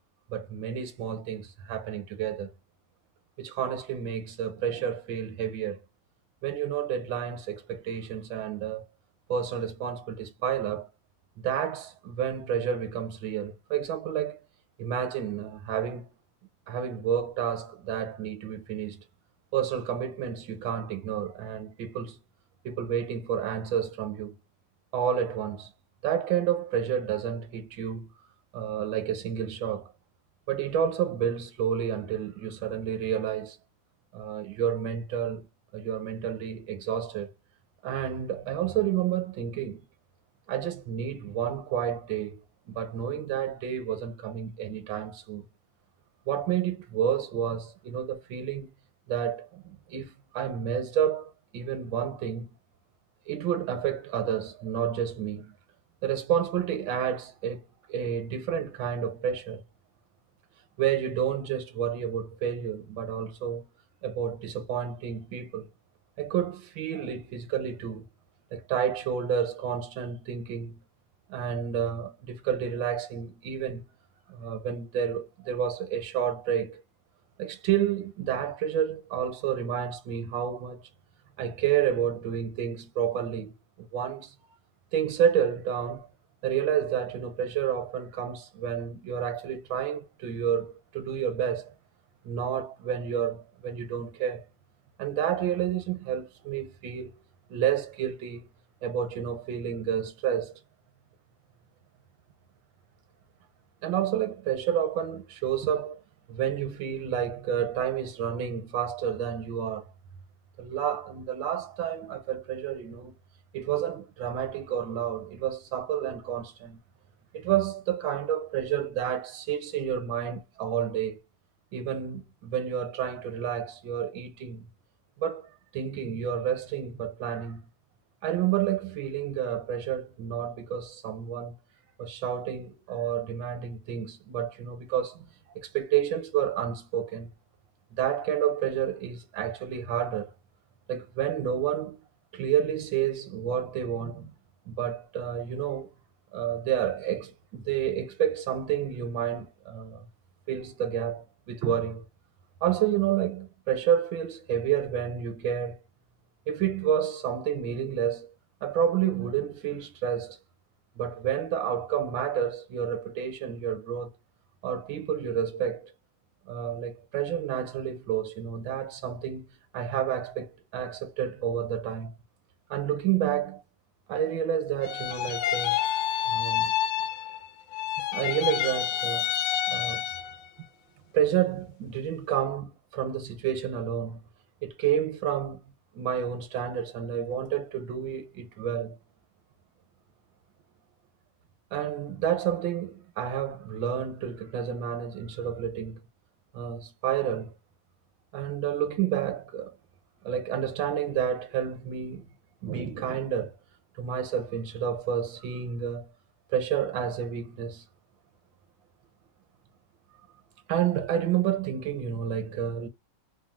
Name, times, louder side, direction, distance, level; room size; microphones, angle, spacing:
voice 1, 0.3-2.5 3.4-5.8 6.4-8.8 9.3-10.9 11.4-14.4 14.8-16.1 16.7-19.0 19.5-22.2 22.6-24.3 24.9-25.7 26.0-28.1 28.5-29.9 30.5-33.6 34.1-35.5 35.7-37.3 37.8-39.8 40.5-42.4 42.7-45.4 46.3-48.7 49.1-52.5 53.3-55.5 56.0-59.6 60.8-63.7 64.0-65.7 66.2-68.0 68.5-70.8 71.3-73.8 74.3-76.8 77.4-80.8 81.4-84.3 84.9-86.1 86.4-91.7 92.2-94.5 95.0-97.1 97.5-98.5 98.8-100.6 103.8-106.0 106.3-109.9 110.6-113.1 113.5-116.8 117.3-121.2 121.7-124.7 125.2-127.7 128.2-131.6 132.0-135.3 135.5-137.3 137.9-140.3 140.9-142.0 142.3-144.3 144.7-145.9 146.3-150.1 150.5-152.1 152.6-155.8 156.5-158.3 158.6-160.4 161.0-164.1 164.6-165.9 166.5-169.5 169.7-172.1 172.7-173.6 174.1-175.8 176.3-176.7 178.0-179.3 179.7-180.1 181.1-184.2 184.6-185.6 185.9-189.0 191.7-196.0 196.5-197.5 198.3-199.7 200.2-202.3 202.6-203.5 204.0-206.1 206.5-207.8 210.7-212.9, right 9 dB, 80° right, 1.5 m, -30 dB
sound 1, 174.8-177.5 177.7-180.5, left 10 dB, 90° left, 1.4 m, -28 dB
3.4 x 2.3 x 2.3 m
omnidirectional pair, 2.1 m